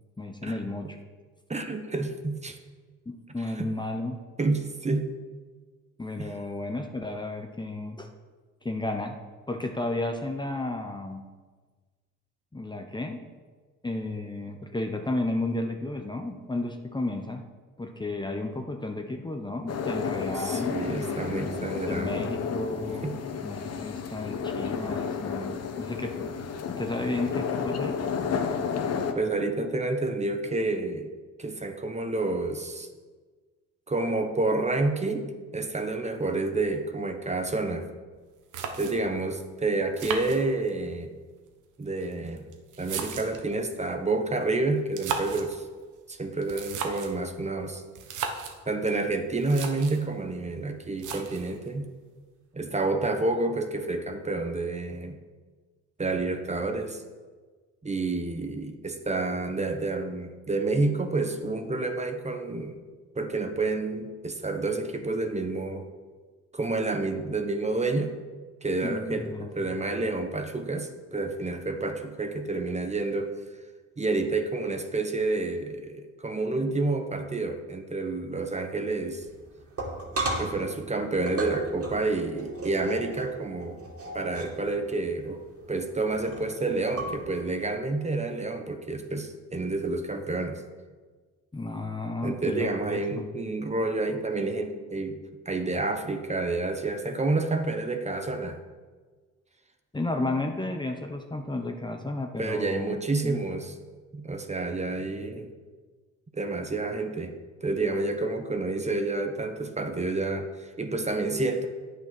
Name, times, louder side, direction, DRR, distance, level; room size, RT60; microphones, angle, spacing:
voice 1, 0.2-1.0 3.1-4.2 6.0-8.1 8.6-9.2 9.5-11.2 12.5-13.2 13.8-17.4 17.8-26.3 26.7-28.0 68.8-69.5 91.5-93.3 99.9-103.4, left 2 dB, 15° left, 4 dB, 0.9 m, -33 dB
voice 2, 1.5-2.6 3.6-3.7 4.4-5.1 6.2-6.3 20.4-22.2 23.0-23.2 29.1-31.1 31.4-32.9 33.9-35.3 35.5-37.9 38.8-41.1 41.8-42.5 42.8-45.6 46.1-47.8 48.7-51.9 52.5-55.2 56.0-57.0 57.8-62.8 63.1-65.9 66.5-68.2 68.6-73.4 74.0-79.2 80.4-83.8 84.1-85.4 85.7-90.6 92.2-95.2 95.4-98.6 102.4-103.7 104.1-105.5 106.3-107.3 107.6-111.7, right 2 dB, 20° right, 6 dB, 1.1 m, -29 dB
sound 1, 19.7-29.1, left 6 dB, 55° left, 1.1 m, -31 dB
sound 2, 38.1-38.2 38.5-39.2 40.0-40.9 41.8-43.5 44.8-45.5 46.4-47.2 47.9-48.6 49.1-49.2 49.4-50.1 51.0-51.6, right 6 dB, 80° right, 1.3 m, -35 dB
sound 3, 79.2-87.4, right 2 dB, 50° right, 2.6 m, -36 dB
9.9 x 8.3 x 6.1 m, 1.4 s
cardioid pair, 90°, 30 cm